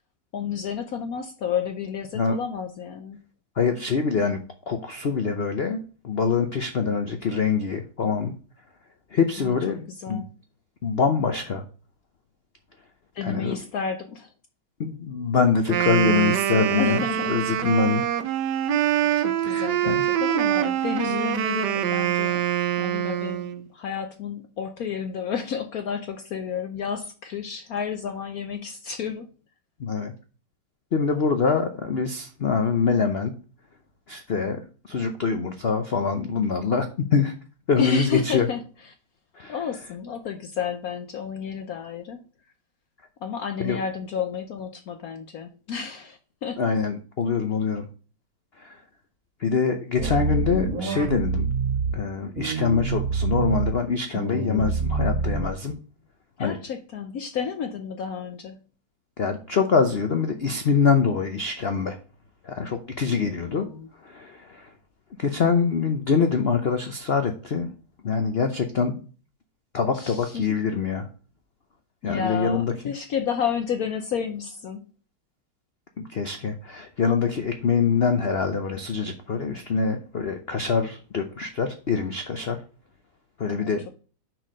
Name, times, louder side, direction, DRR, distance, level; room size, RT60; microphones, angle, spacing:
voice 1, 0.3-3.2 9.4-9.5 9.9-10.3 13.1-14.3 16.7-17.4 19.1-22.4 22.8-29.3 37.8-38.6 39.5-42.2 43.2-46.6 56.4-58.6 63.2-63.9 69.9-70.5 72.0-74.9 83.5-83.9, left 7 dB, 65° left, 7 dB, 0.9 m, -31 dB
voice 2, 3.6-4.4 4.7-8.3 9.1-10.2 10.8-11.6 13.2-13.6 14.8-18.0 19.4-20.0 29.8-30.1 30.9-33.3 34.1-36.9 37.1-37.3 37.7-38.5 39.4-39.6 43.6-43.8 46.6-47.9 48.6-48.8 49.4-51.5 51.9-55.7 56.4-56.6 59.2-62.0 62.4-63.7 64.0-64.7 65.2-67.7 68.0-69.0 69.7-71.1 72.0-72.7 76.0-82.6 83.4-83.8, left 5 dB, 85° left, 6 dB, 0.5 m, -24 dB
Wind instrument woodwind instrument, 15.6-23.6, right 11 dB, 70° right, 1.1 m, -24 dB
sound 1, 50.0-51.9 52.4-53.7 54.1-55.7, right 4 dB, 45° right, 1.8 m, -26 dB
5.9 x 4.7 x 5.1 m, 0.37 s
omnidirectional pair, 2.2 m